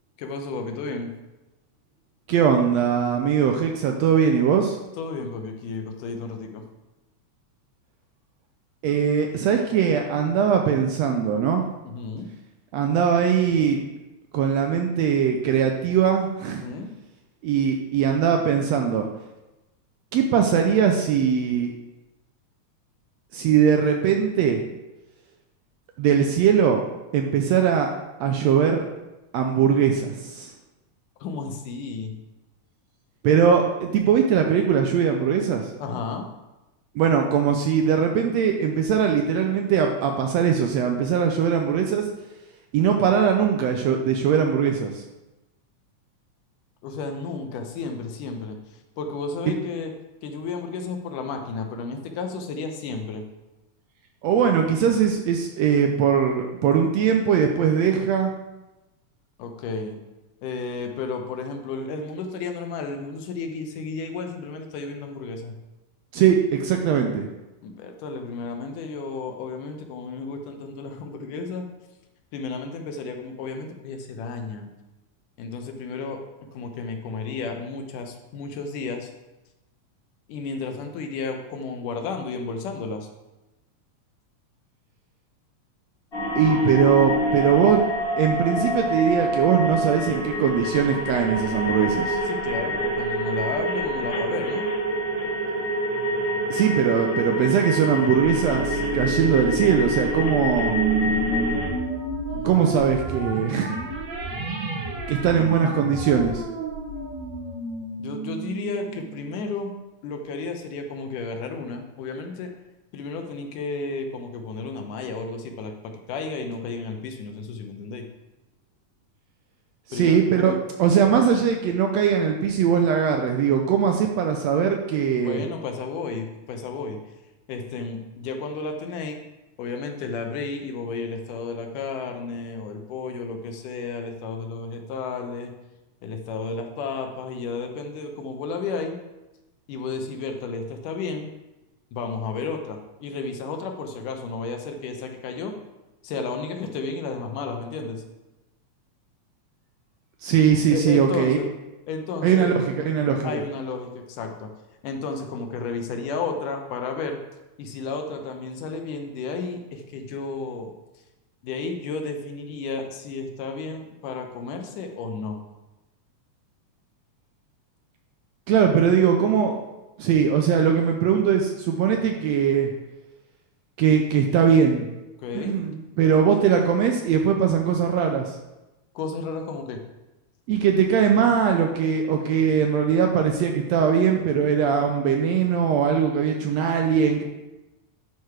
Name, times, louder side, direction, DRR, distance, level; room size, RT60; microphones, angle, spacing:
voice 1, 0.2-1.1 5.0-6.6 11.8-12.3 16.6-16.9 31.2-32.1 35.8-36.3 46.8-48.6 49.0-49.9 50.2-53.2 59.4-60.0 60.4-65.5 67.6-71.7 72.3-74.7 75.4-76.2 76.5-79.1 80.3-83.1 92.3-94.7 102.3-102.8 108.0-109.7 110.0-112.5 112.9-118.1 119.9-120.6 125.2-127.0 127.5-129.2 129.6-135.5 136.0-139.0 139.7-141.3 141.9-145.5 146.0-148.0 150.7-151.5 151.9-152.5 153.2-154.5 154.8-157.2 157.6-160.7 161.4-165.4 175.2-175.6 179.0-179.8, left 4 dB, 90° left, 4 dB, 2.5 m, -32 dB
voice 2, 2.3-4.8 8.8-11.6 12.7-13.8 14.3-16.6 17.4-19.1 20.1-21.7 23.3-24.6 26.0-26.8 27.1-27.9 28.2-28.8 29.3-30.5 33.2-35.7 36.9-42.1 42.7-45.0 54.2-58.3 66.1-67.3 86.3-87.8 88.2-92.2 96.5-100.8 102.4-103.7 105.1-106.4 119.9-120.5 120.8-125.4 150.2-151.4 152.2-153.4 168.5-169.6 170.0-172.7 173.8-174.9 175.3-178.4 180.5-187.2, right 7 dB, 80° right, 4 dB, 1.6 m, -21 dB
sound 1, 86.1-101.7, right 1 dB, 30° left, 1.1 m, -26 dB
sound 2, 100.6-109.4, right 3 dB, 65° right, 2.5 m, -30 dB
10.5 x 4.7 x 4.7 m, 1.0 s
omnidirectional pair, 3.5 m